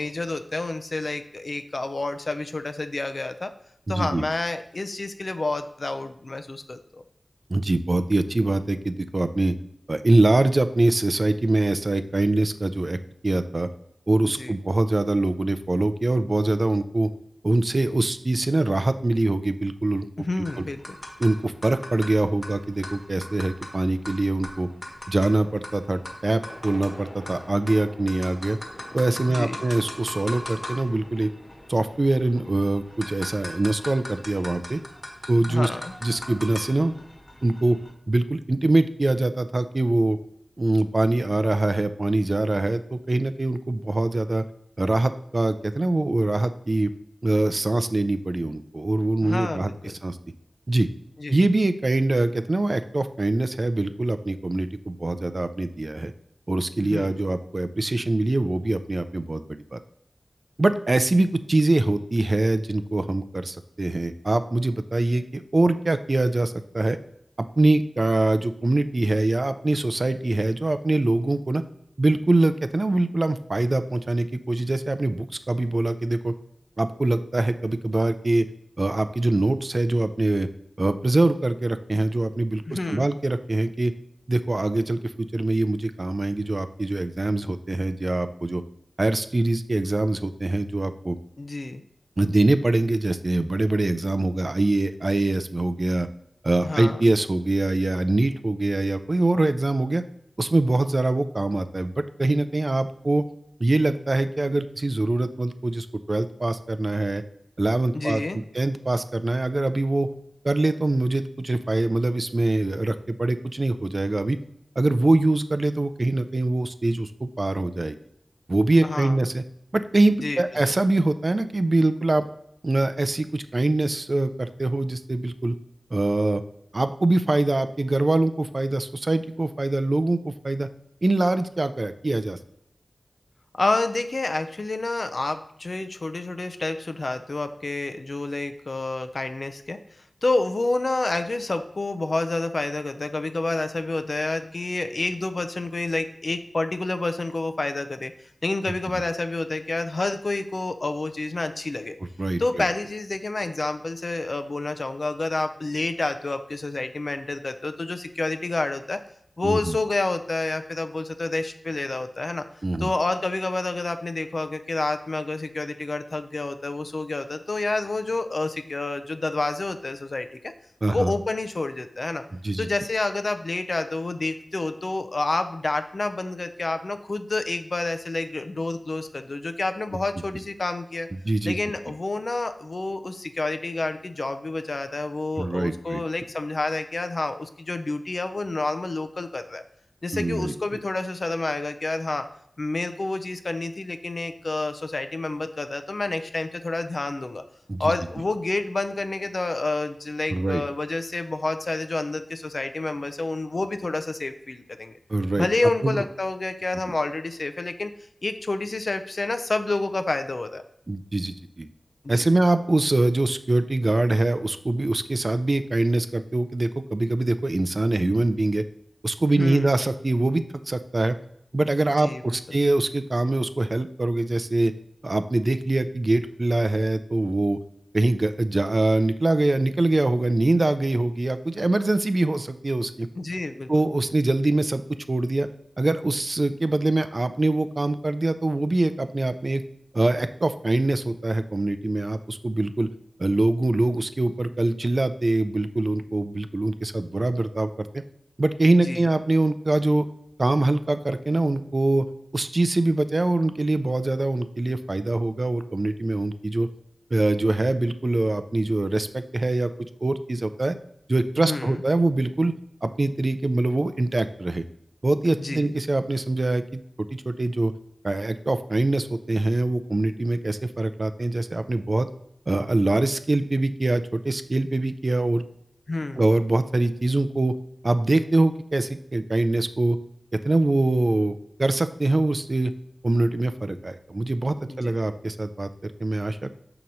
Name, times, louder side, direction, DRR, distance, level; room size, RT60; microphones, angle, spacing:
voice 1, 0.0-3.5 3.9-7.0 14.4-14.6 20.2-20.8 29.3-29.6 35.5-35.9 49.2-49.9 51.2-51.4 56.8-57.2 82.7-83.1 91.4-91.8 96.6-97.0 107.9-108.4 118.8-119.2 120.2-120.4 133.6-139.8 140.2-148.1 148.4-152.0 152.4-159.0 159.4-162.4 162.8-170.5 170.9-172.2 172.6-181.1 181.4-189.6 190.0-192.2 192.6-197.4 197.8-205.0 205.4-207.9 208.2-210.6 212.2-212.3 219.4-219.7 222.0-222.2 233.2-233.7 248.8-249.1 261.4-261.8 265.3-265.7 275.9-276.2 284.7-284.9, left 2 dB, 60° left, 8 dB, 0.5 m, -28 dB
voice 2, 3.9-4.2 7.5-9.5 9.9-13.0 13.2-13.7 14.1-17.1 17.4-20.6 21.2-24.7 25.1-28.6 28.9-31.3 31.7-34.8 35.3-35.7 36.0-36.9 37.4-37.8 38.1-40.2 40.6-44.4 44.8-46.9 47.2-49.7 50.0-50.2 50.7-50.9 51.3-56.1 56.5-59.8 60.6-67.0 67.6-71.6 72.0-76.3 76.8-78.5 78.8-80.5 80.8-83.9 84.3-88.6 89.0-91.2 92.2-96.1 96.4-100.0 100.4-103.2 103.6-107.2 107.6-110.1 110.4-114.4 114.8-118.0 118.5-119.4 119.7-122.3 122.6-125.6 125.9-126.4 126.7-130.7 131.0-132.4 152.2-152.6 159.4-159.8 162.6-162.9 170.8-171.1 172.4-172.7 179.9-180.0 181.1-181.6 185.4-186.0 190.1-190.5 197.7-197.9 200.3-200.6 205.1-205.5 205.8-206.0 210.9-211.7 212.1-218.6 219.0-221.2 221.5-224.7 225.0-227.6 227.9-233.1 233.7-234.8 235.1-235.5 235.8-239.6 239.9-242.9 243.2-248.0 248.4-250.1 250.4-252.1 252.3-256.7 257.1-259.7 260.0-260.7 261.1-262.5 262.8-264.6 265.0-267.7 268.0-272.1 272.5-275.4 276.2-277.5 277.8-280.0 280.4-282.7 283.0-286.5, right 2 dB, 50° right, 10 dB, 0.4 m, -23 dB
sound 1, 20.4-37.9, left 1 dB, 25° left, 1.2 m, -40 dB
6.2 x 2.9 x 5.3 m, 0.75 s
wide cardioid pair, 60°, 0 cm